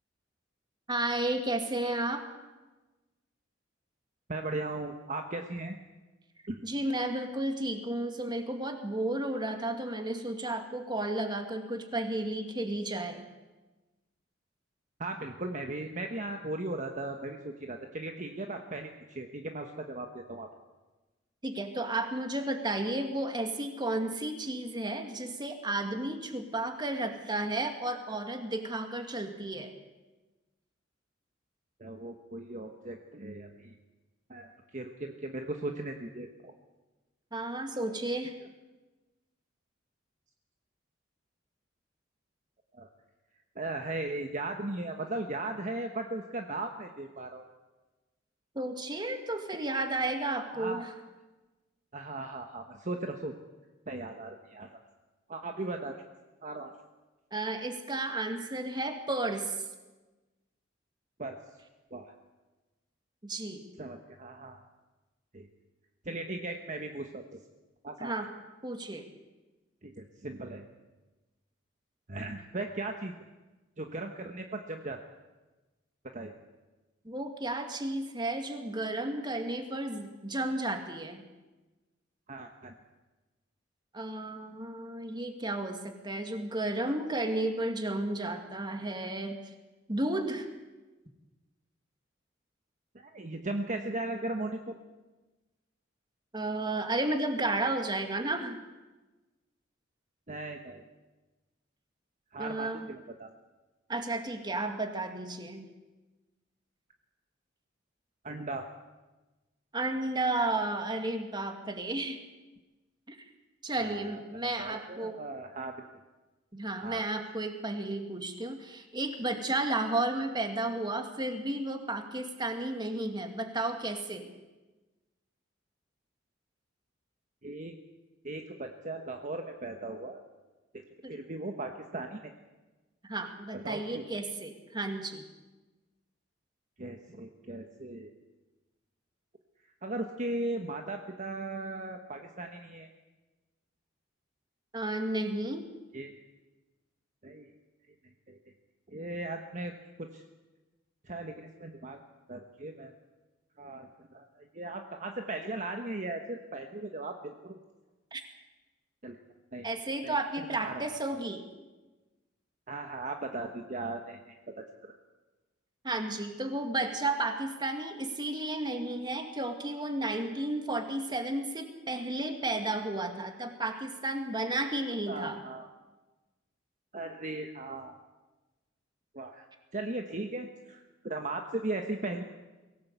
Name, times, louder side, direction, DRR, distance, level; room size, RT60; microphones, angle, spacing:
voice 1, 0.9-2.2 6.6-13.2 21.4-29.7 37.3-38.4 48.5-50.9 57.3-59.5 63.2-63.6 68.0-68.3 68.6-69.0 77.0-81.2 83.9-89.4 89.9-90.5 96.3-98.6 102.4-102.9 103.9-105.7 109.7-112.2 113.1-113.2 113.6-115.2 116.5-124.3 131.0-131.1 133.0-135.2 144.7-145.7 158.1-158.2 159.6-161.4 165.8-175.4, right 2 dB, 25° right, 5 dB, 2.3 m, -33 dB
voice 2, 4.3-5.8 6.5-6.6 15.0-20.5 31.8-33.7 34.3-36.5 42.7-42.9 43.5-47.5 50.5-50.9 51.9-53.3 53.9-54.7 55.3-56.0 56.4-56.7 61.2-61.4 61.9-62.1 63.8-64.6 65.3-65.5 66.0-67.4 67.8-68.1 69.8-70.6 72.1-73.1 73.8-75.0 76.1-76.3 82.3-82.7 92.9-94.8 100.3-100.8 102.3-103.3 108.2-108.7 113.8-114.2 114.6-115.9 116.8-117.0 127.4-127.7 128.2-130.2 130.7-130.8 131.1-132.3 133.5-134.0 136.8-138.1 139.8-142.9 145.9-146.1 147.2-147.5 148.3-148.4 148.9-149.7 150.0-150.2 151.0-152.0 152.3-152.9 153.6-157.6 159.0-159.2 159.5-159.7 160.0-160.2 160.5-160.9 162.7-164.6 175.1-175.7 176.9-178.0 179.1-179.5 179.7-182.2, right 2 dB, 40° right, 4 dB, 1.3 m, -37 dB
23.0 x 17.5 x 8.3 m, 1.2 s
head